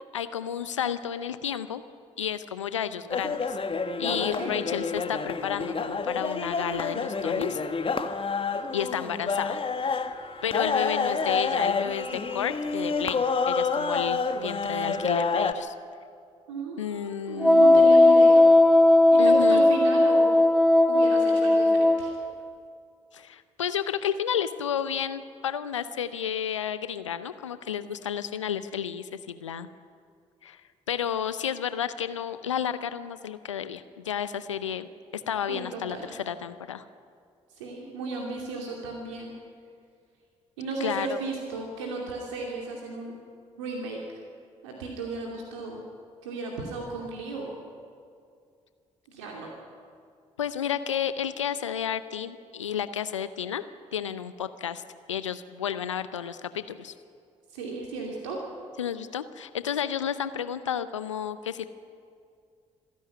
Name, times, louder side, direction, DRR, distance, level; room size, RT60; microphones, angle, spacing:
voice 1, 0.1-1.8 2.2-3.6 4.0-7.6 8.7-9.6 10.4-15.7 16.8-17.9 19.2-19.6 23.1-29.7 30.4-30.6 30.9-36.8 40.8-41.2 50.4-53.6 53.9-54.8 55.1-56.9 58.8-61.6, left 9 dB, 90° left, 14 dB, 0.7 m, -31 dB
sound 1, 3.1-15.5, left 4 dB, 35° left, 1.5 m, -28 dB
voice 2, 4.0-4.7 16.5-18.5 19.1-20.4 20.9-22.1 35.5-36.1 37.6-39.3 40.6-43.2 43.6-44.0 44.6-45.8 46.2-47.6 49.1-49.5 57.5-58.4, right 3 dB, 80° right, 0 dB, 2.6 m, -35 dB
Wind instrument woodwind instrument, 17.4-22.1, left 2 dB, ahead, 2.0 m, -17 dB
26.0 x 11.5 x 9.4 m, 2.3 s
hypercardioid pair, 45°, 15 cm